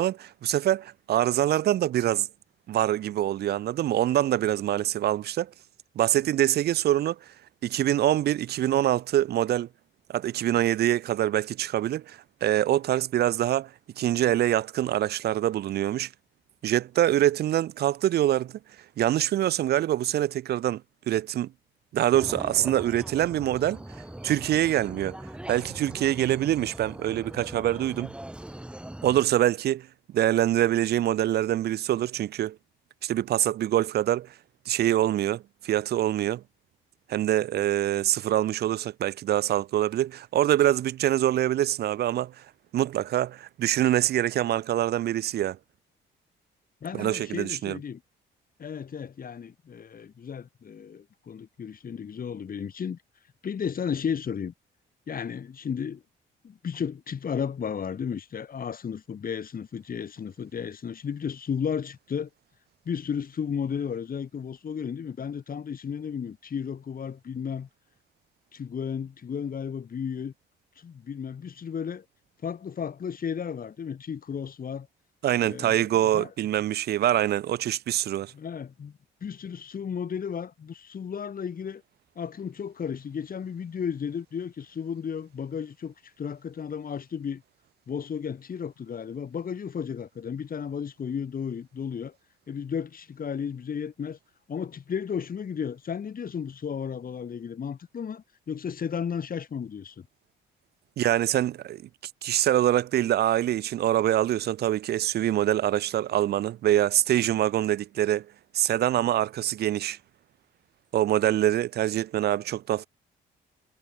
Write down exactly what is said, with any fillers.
Bu sefer arızalardan da biraz var gibi oluyor, anladın mı? Ondan da biraz maalesef almışlar. Bahsettiğin D S G sorunu iki bin on bir iki bin on altı model, hatta iki bin on yediye kadar belki çıkabilir. Ee, o tarz biraz daha ikinci ele yatkın araçlarda bulunuyormuş. Jetta üretimden kalktı diyorlardı. Yanlış bilmiyorsam galiba bu sene tekrardan üretim, daha doğrusu aslında üretilen bir model Türkiye'ye gelmiyor. Belki Türkiye'ye gelebilirmiş. Ben öyle birkaç haber duydum. Olursa belki değerlendirebileceği modellerden birisi olur. Çünkü işte bir Passat, bir Golf kadar şeyi olmuyor, fiyatı olmuyor. Hem de e, sıfır almış olursak belki daha sağlıklı olabilir. Orada biraz bütçeni zorlayabilirsin abi, ama mutlaka düşünülmesi gereken markalardan birisi ya. Ben Ben o ama şekilde şeyi de düşünüyorum. söyleyeyim. Evet, evet, yani e, güzel, e, bu konudaki görüşlerin de güzel oldu benim için. Bir de sana şey sorayım. Yani şimdi birçok tip araba var değil mi? İşte A sınıfı, B sınıfı, C sınıfı, D sınıfı. Şimdi bir de SUV'lar çıktı. Bir sürü SUV modeli var. Özellikle Volkswagen'in değil mi? Ben de tam da isimlerini de bilmiyorum. T-Roc'u var, bilmem Tiguan, Tiguan galiba büyüğü, bilmem bir sürü böyle farklı farklı şeyler var değil mi? T-Cross var. Aynen, Ee, Taygo bilmem bir şey var. Aynen, o çeşit bir sürü var. Evet, bir sürü SUV modeli var. Bu SUV'larla ilgili aklım çok karıştı. Geçen bir video izledim. Diyor ki SUV'un diyor bagajı çok küçüktür. Hakikaten adam açtı, bir Volkswagen T-Roc'tu galiba. Bagajı ufacık hakikaten. Bir tane valiz koyuyor, dolu- doluyor. E biz dört kişilik aileyiz, bize yetmez. Ama tipleri de hoşuma gidiyor. Sen ne diyorsun bu SUV arabalarla ilgili? Mantıklı mı? Yoksa sedandan şaşma mı diyorsun? Yani sen e, kişisel olarak değil de aile için o arabayı alıyorsan tabii ki S U V model araçlar almanı, veya station wagon dedikleri sedan ama arkası geniş, o modelleri tercih etmen abi çok daha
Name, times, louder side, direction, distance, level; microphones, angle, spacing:
voice 1, 0.0-2.3 2.7-5.5 6.0-7.2 7.6-9.7 10.1-13.7 14.0-16.1 16.6-18.5 19.0-20.8 21.1-21.5 21.9-23.8 24.2-25.2 25.5-28.1 29.0-29.9 30.1-32.6 33.0-34.3 34.7-36.4 37.1-42.3 42.7-45.6 46.9-47.8 75.2-78.3 101.0-101.8 102.2-108.3 108.5-110.0 110.9-112.9, right 12 dB, 55° right, 0.4 m, -25 dB
sound 1, 22.1-29.2, right 1 dB, 5° right, 1.1 m, -41 dB
voice 2, 46.8-48.0 48.6-53.0 53.4-54.5 55.1-56.0 56.4-62.3 62.8-67.7 68.5-70.3 70.8-72.0 72.4-74.9 75.4-76.3 78.3-78.9 79.2-81.8 82.2-87.4 87.9-92.2 92.5-94.2 94.5-100.1, left 7 dB, 45° left, 2.7 m, -34 dB
cardioid pair, 90°, 20 cm